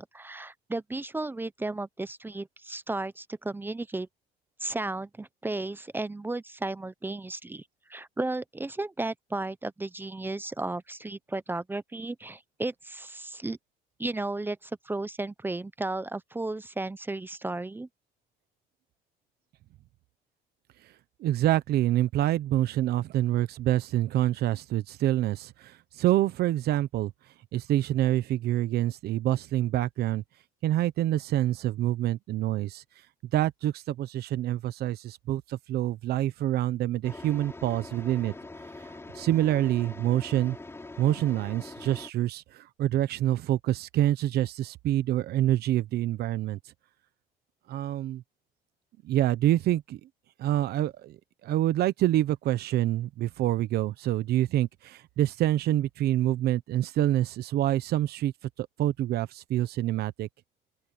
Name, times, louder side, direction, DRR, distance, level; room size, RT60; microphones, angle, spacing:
voice 1, 0.0-4.1 4.6-7.6 7.9-13.6 14.0-17.9, right 2 dB, 10° right, 0.7 m, -34 dB
voice 2, 21.2-27.1 27.5-30.2 30.6-32.8 33.3-38.3 39.1-40.6 41.0-46.6 47.7-48.2 49.0-50.0 50.4-51.2 51.4-58.3 58.6-60.3, right 13 dB, 70° right, 1.0 m, -26 dB
sound 1, 37.0-42.1, left 2 dB, 15° left, 5.3 m, -43 dB
open air
cardioid pair, 110°, 17 cm